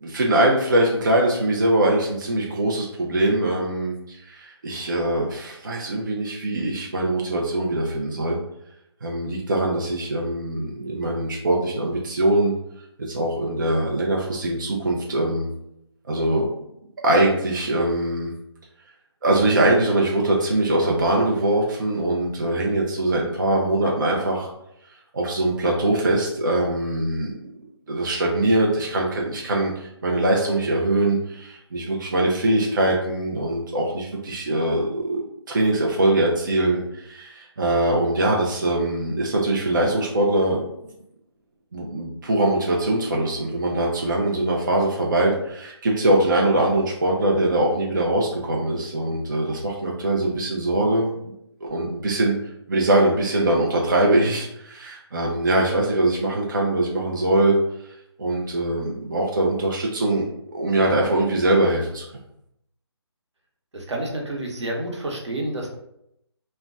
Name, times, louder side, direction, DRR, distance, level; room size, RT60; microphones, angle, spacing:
voice 1, 0.0-8.4 9.0-12.5 13.1-15.5 16.1-16.4 17.0-18.3 19.2-24.5 25.1-27.3 27.9-40.6 41.7-51.3 51.6-52.3 52.7-57.6 58.2-62.0, right 1 dB, 45° right, -1 dB, 0.4 m, -22 dB
voice 2, 63.7-65.7, right 1 dB, 85° right, 0 dB, 0.9 m, -29 dB
2.2 x 2.1 x 3.7 m, 0.79 s
hypercardioid pair, 175°, 14 cm